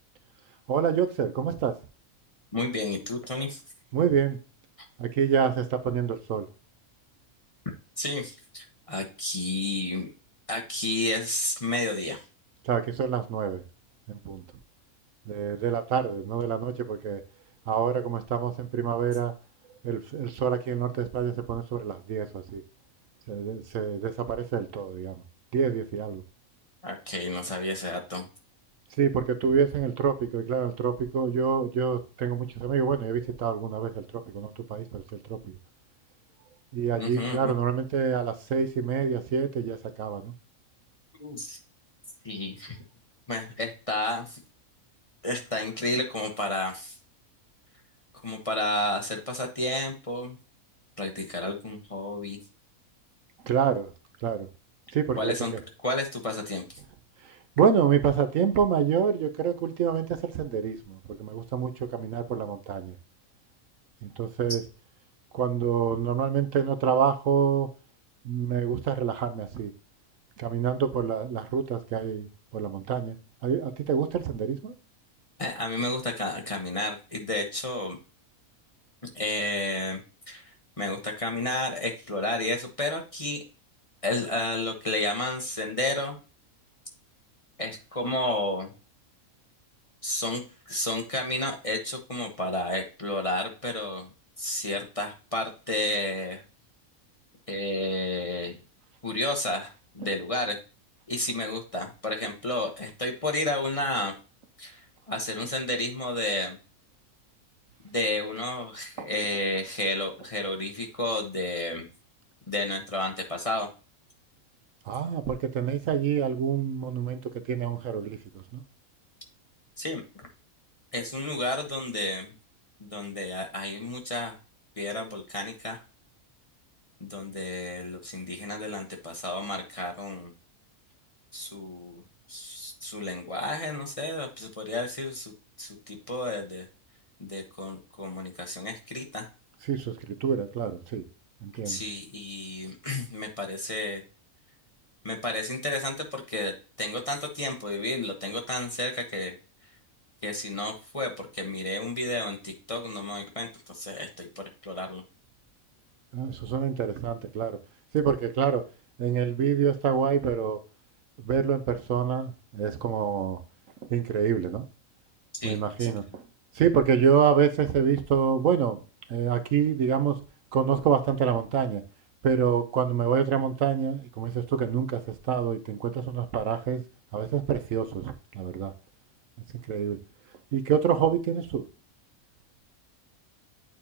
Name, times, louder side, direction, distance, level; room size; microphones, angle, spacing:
voice 1, 0.7-1.7 3.9-4.4 5.0-6.5 12.6-13.6 14.1-14.4 15.3-17.2 17.7-19.3 19.8-22.6 23.3-25.2 25.5-26.2 29.0-35.0 35.3-35.6 36.7-40.3 53.4-53.9 54.2-54.5 54.9-55.3 57.2-63.0 64.0-64.6 65.3-67.7 68.2-69.7 70.4-73.1 73.4-74.7 109.0-109.1 114.9-118.6 139.7-141.1 141.4-141.8 156.1-157.6 157.9-158.6 159.0-160.6 161.2-163.4 163.8-164.6 165.4-166.3 166.5-168.8 169.1-170.2 170.5-171.8 172.2-176.8 177.1-178.7 179.5-180.0 180.5-181.6, right 7 dB, 70° right, 1.0 m, -27 dB
voice 2, 2.5-3.6 8.0-10.1 10.5-12.3 26.8-28.3 37.0-37.5 41.2-41.6 42.2-42.8 43.3-44.4 45.2-47.0 48.2-50.4 51.0-52.4 55.2-55.5 55.8-56.6 75.4-78.0 79.1-80.0 80.3-83.4 84.0-86.2 87.6-88.7 90.0-94.1 94.4-96.4 97.5-98.6 99.0-100.6 101.1-104.1 104.6-106.6 107.8-111.9 112.5-113.7 119.8-120.3 120.9-122.3 122.8-124.4 124.8-125.8 127.0-130.3 131.3-132.0 132.3-135.3 135.6-136.7 137.2-139.3 141.6-144.0 145.0-149.3 150.2-155.0 165.4-165.9, left 1 dB, 25° left, 1.0 m, -31 dB
8.7 x 4.5 x 2.8 m
omnidirectional pair, 1.5 m